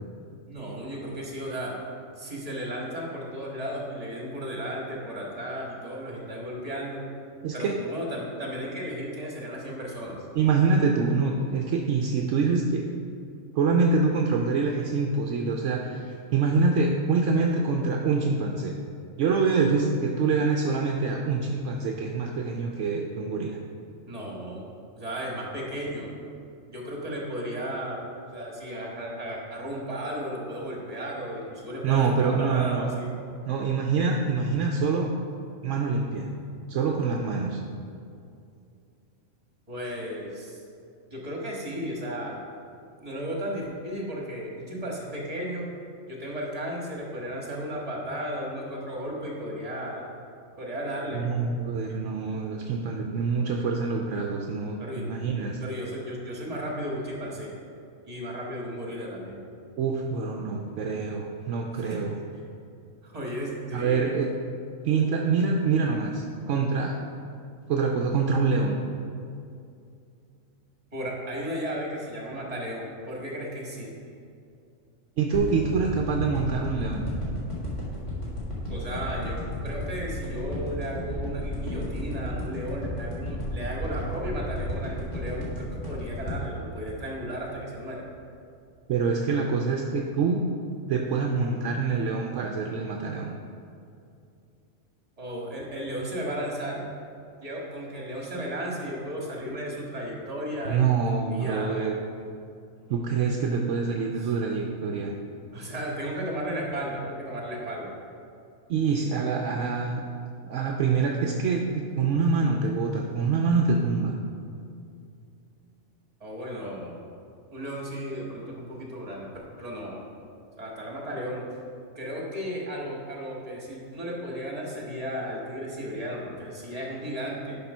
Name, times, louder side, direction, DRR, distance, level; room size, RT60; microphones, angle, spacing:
voice 1, 0.5-1.8 2.2-7.0 7.5-10.2 24.1-24.7 24.9-26.1 26.7-28.0 28.3-33.1 39.7-40.6 41.1-42.4 43.0-45.7 46.1-50.1 50.6-51.3 54.8-55.0 55.6-57.5 58.1-59.4 61.8-62.0 63.0-64.1 70.9-73.9 78.7-88.0 95.2-96.8 97.4-101.8 104.2-104.3 105.5-107.9 116.2-117.0 117.5-119.3 119.6-120.1 120.6-121.4 121.9-127.6, equal, 30° right, -2 dB, 1.6 m, -34 dB
voice 2, 7.4-7.8 10.3-12.8 13.5-18.7 19.2-23.6 31.8-32.9 33.5-35.1 35.6-36.3 36.7-37.6 51.1-55.6 59.8-62.2 63.7-64.3 64.8-67.0 67.7-68.8 75.2-77.1 88.9-90.4 90.9-93.3 100.7-102.0 102.9-105.1 108.7-110.0 110.5-114.1, right 4 dB, 70° right, 1 dB, 0.9 m, -25 dB
sound 1, 75.3-87.7 88.1-88.2, left 1 dB, 25° left, 1.9 m, -33 dB
10.0 x 3.7 x 5.5 m, 2.5 s
omnidirectional pair, 1.4 m